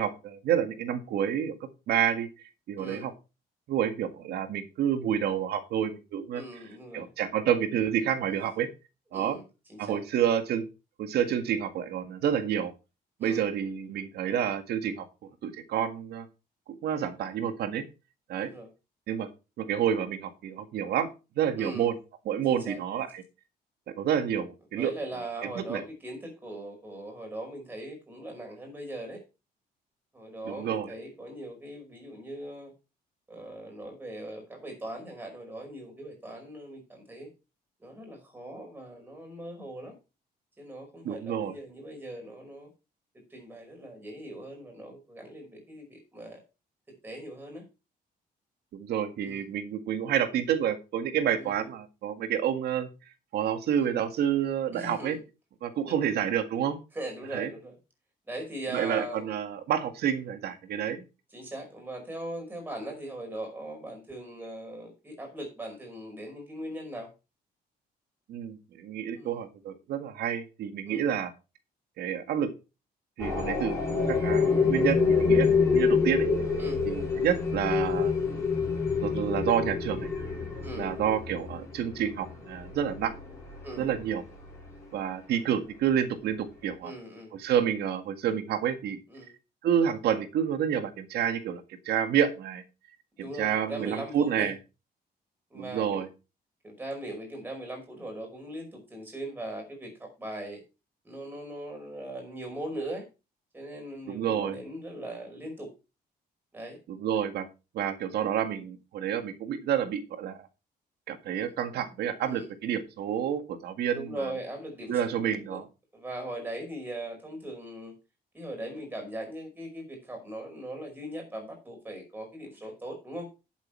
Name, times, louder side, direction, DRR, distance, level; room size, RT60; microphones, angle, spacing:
voice 1, 0.0-2.3 2.7-3.1 3.7-6.4 6.9-8.7 9.1-9.4 9.8-10.7 11.0-12.7 13.2-15.1 15.4-16.3 16.8-17.8 18.3-18.5 19.1-19.3 19.6-21.1 21.4-22.0 22.3-23.2 24.0-24.9 25.6-25.8 30.5-30.9 41.0-41.5 48.7-52.9 53.3-55.2 55.6-56.8 57.3-57.5 58.7-61.1 68.3-71.3 72.0-72.5 73.2-76.3 76.8-78.1 79.0-80.1 80.8-83.1 83.8-84.2 84.9-86.9 87.4-89.0 89.6-92.6 93.2-94.6 95.6-96.1 104.1-104.6 106.9-107.5 107.7-110.4 111.1-114.3 114.9-115.6, right 9 dB, 80° right, 9 dB, 1.8 m, -29 dB
voice 2, 2.8-3.1 6.3-7.1 9.1-9.4 9.7-10.0 13.2-13.5 18.3-18.7 21.6-21.9 22.5-22.8 24.8-29.2 30.1-32.7 33.3-37.3 37.8-40.0 40.6-42.7 43.1-46.4 47.0-47.7 49.2-49.5 51.4-51.6 53.8-53.9 54.7-55.1 55.8-56.1 56.9-57.7 58.3-59.2 61.3-67.1 69.2-69.4 70.9-71.0 76.6-76.9 80.6-80.9 83.6-83.9 86.8-87.4 89.1-89.3 93.2-94.5 95.5-96.0 96.6-100.6 101.0-103.1 103.5-105.7 106.5-106.8 112.2-112.5 113.9-115.0 115.5-115.6 115.9-117.9 118.3-123.3, right 1 dB, 10° right, 1 dB, 5.2 m, -40 dB
sound 1, 73.2-84.8, left 5 dB, 15° left, 7.1 m, -27 dB
11.0 x 8.3 x 4.5 m, 0.29 s
cardioid pair, 175°, 17 cm